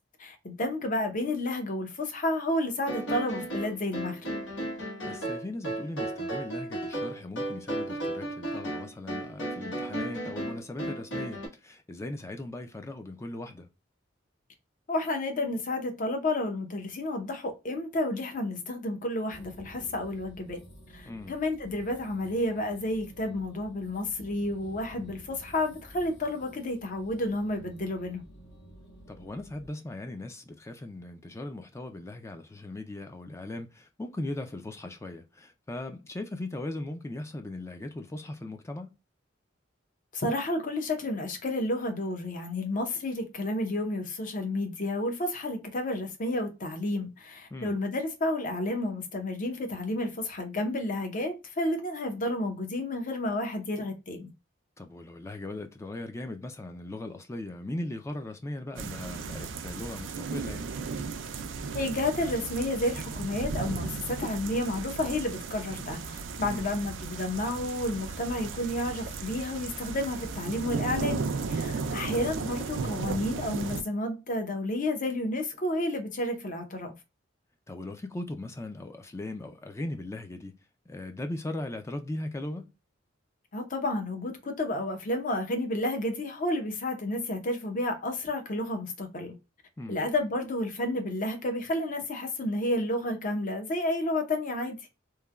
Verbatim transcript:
الدمج بقى بين اللهجة والفُصحى هو اللي ساعد الطلبة في بلاد زي المغرب. بس في ناس بتقول إن استخدام اللهجة في الشرح ممكن يسبب ارتباك للطلبة مثلًا بقى في الامتحانات أو المناسبات الرسمية، إزاي نساعدهم بقى يفرقوا بين كل واحدة؟ هو إحنا نقدر نساعد الطلبة لو المدرسين وضّحوا إمتى وليه إحنا بنستخدم كل واحدة في الحصة أو الواجبات. إمم. كمان تدريبات عملية بقى زي كتاب موضوع بالمصري وواحد بالفُصحى بتخلّي الطلبة كده يتعودوا إن هم يبدّلوا بينهم. طب هو أنا ساعات باسمع يعني ناس بتخاف إن انتشار المحتوى باللهجة على السوشيال ميديا أو الإعلام ممكن يضعف الفُصحى شوية، فشايفة في توازن ممكن يحصل بين اللهجات والفُصحى في المجتمع؟ بصراحة لكل شكل من أشكال اللغة دور، يعني المصري للكلام اليومي والسوشيال ميديا والفُصحى للكتابة الرسمية والتعليم. لو إمم. المدارس بقى والإعلام ومستمرين في تعليم الفُصحى جنب اللهجات فالاتنين هيفضلوا موجودين من غير ما واحد يلغي التاني. طب ولو اللهجة بدأت تتغير جامد مثلًا عن اللغة الأصلية، مين اللي يقرر رسميًا بقى إنها بقت لغة مستقلة يعني؟ هي الجهات الرسمية زي الحكومات أو مؤسسات علمية معروفة هي اللي بتقرر ده، بعد بقى ما بيتجمعوا والمجتمع يكون يعرف بيها ويستخدمها في التعليم والإعلام. أحيانا برضه قوانين أو منظمات دولية زي اليونسكو هي اللي بتشارك في الاعتراف. طب ولو في كتب مثلًا أو أفلام أو أغاني باللهجة دي، آآ ده بيسرّع الاعتراف بيها كلغة؟ اه طبعا وجود كتب أو أفلام وأغاني باللهجة دي هو اللي بيساعد الناس يعترفوا بيها أسرع كلغة مستقلة. إمم. الأدب برضه والفن باللهجة بيخلي الناس يحسوا إن هي اللغة كاملة زي أي لغة تانية عادي.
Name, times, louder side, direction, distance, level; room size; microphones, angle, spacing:
voice 1, 0.2-4.3 14.9-20.6 20.9-28.2 40.1-54.3 61.7-76.9 83.5-89.4 89.9-94.8, left 1 dB, 45° left, 0.7 m, -31 dB
sound 1, 2.9-11.5, right 1 dB, 85° left, 1.2 m, -34 dB
voice 2, 5.1-13.7 21.1-21.4 29.1-38.9 47.5-47.8 54.8-60.7 66.4-66.7 71.8-72.3 77.7-80.5 80.9-82.7 89.8-90.0, left 2 dB, 15° left, 0.3 m, -38 dB
sound 2, 19.3-29.7, equal, 65° left, 1.2 m, -51 dB
sound 3, 58.8-73.8, right 4 dB, 80° right, 0.4 m, -35 dB
3.1 x 2.2 x 2.3 m
head